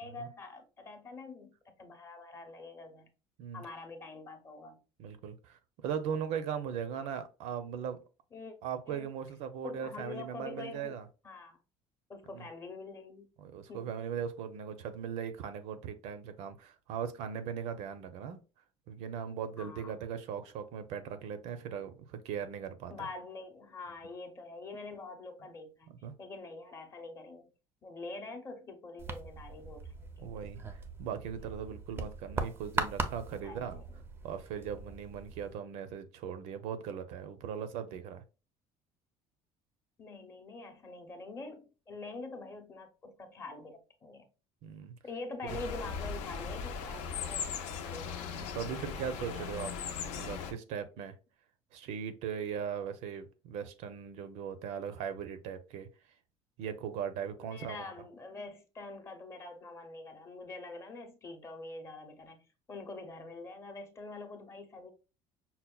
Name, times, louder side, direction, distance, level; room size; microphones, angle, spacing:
voice 1, 0.0-3.1 3.5-4.8 8.3-8.5 8.9-9.1 9.6-11.0 11.2-11.6 12.1-13.3 13.7-13.9 19.6-19.9 22.9-25.9 26.2-27.5 27.8-30.3 33.4-34.0 40.0-44.3 45.0-48.3 57.4-62.4 62.7-64.9, left 3 dB, 25° left, 0.6 m, -45 dB
voice 2, 5.0-8.0 8.6-11.0 12.3-12.4 13.4-18.4 18.9-22.9 25.9-26.1 30.2-30.6 31.0-33.8 34.2-38.2 44.6-45.0 48.3-49.7 50.2-51.2 51.7-55.9 56.6-57.9, right 8 dB, 75° right, 0.5 m, -39 dB
sound 1, 29.0-35.5, right 4 dB, 20° right, 0.4 m, -40 dB
sound 2, 45.5-50.5, left 6 dB, 80° left, 0.6 m, -38 dB
5.5 x 2.1 x 2.2 m
cardioid pair, 150°, 11 cm